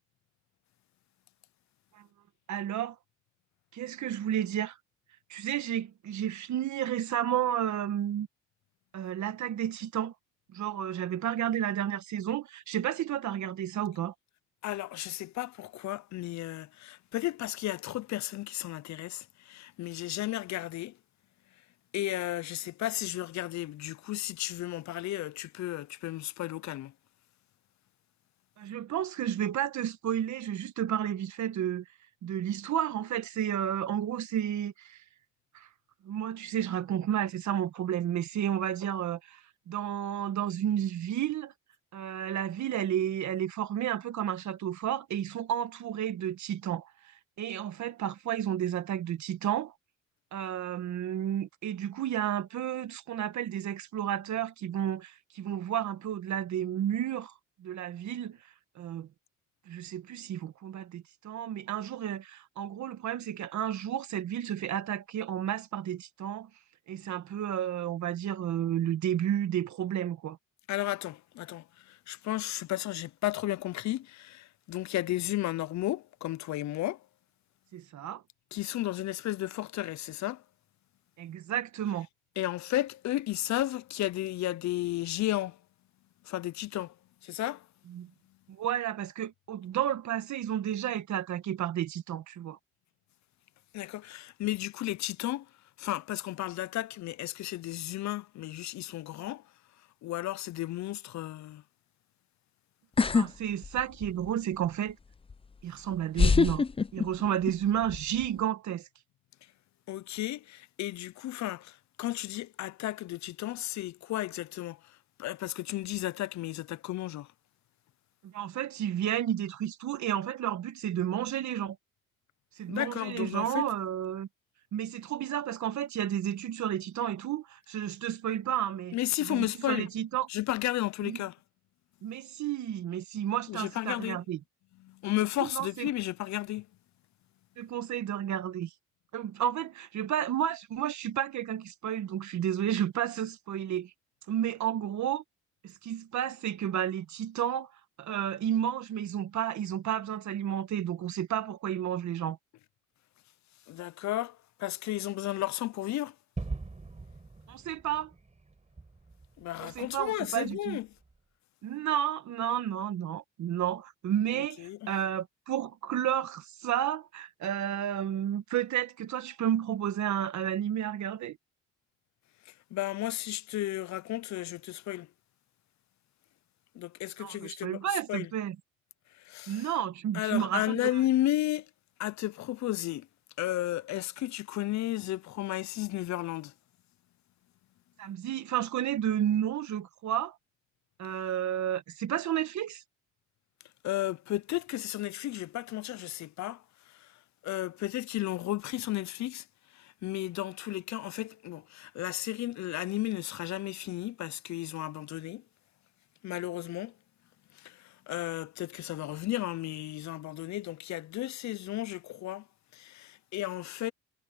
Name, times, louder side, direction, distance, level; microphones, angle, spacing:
voice 1, 2.5-3.0 3.7-4.8 5.3-8.3 8.9-10.1 10.5-14.1 28.6-31.9 32.2-35.0 35.5-35.7 36.0-41.5 41.9-49.7 50.3-59.1 59.7-66.5 66.9-70.4 77.7-78.2 81.2-82.1 87.9-88.1 88.5-92.6 103.0-105.0 105.6-106.6 106.9-108.9 118.2-121.8 122.5-124.3 124.7-130.3 131.0-131.2 132.0-134.4 135.4-135.9 137.6-138.7 139.1-143.9 144.3-145.2 145.6-152.4 157.5-158.1 159.6-160.8 161.6-171.4 177.2-178.6 179.5-180.8 188.0-190.4 191.0-192.8, right 10 dB, 70° right, 1.5 m, -32 dB
voice 2, 14.6-20.9 21.9-26.9 70.7-77.0 78.5-80.4 82.4-85.6 86.2-86.9 87.2-87.7 93.7-95.5 95.8-99.4 100.0-101.6 109.9-114.8 115.2-117.3 122.7-123.7 128.9-129.9 130.3-131.3 133.5-134.2 134.9-136.7 153.7-156.1 159.4-160.9 164.6-164.9 172.7-175.1 176.7-177.8 178.1-178.3 179.2-179.6 180.1-181.7 182.0-183.1 183.4-186.5 193.8-196.6 196.9-197.1 197.4-199.4 199.7-205.4 206.2-206.9 207.6-212.4 212.7-213.9, left 15 dB, 65° left, 0.6 m, -33 dB
sound 1, 103.0-103.3 103.6-104.3 105.3-105.4 106.2-107.5 107.8-108.3, left 5 dB, 20° left, 0.5 m, -24 dB
Gunshot gunfire / Fireworks / Boom, 156.4-161.2, right 3 dB, 20° right, 7.0 m, -43 dB
cardioid pair, 90°, 30 cm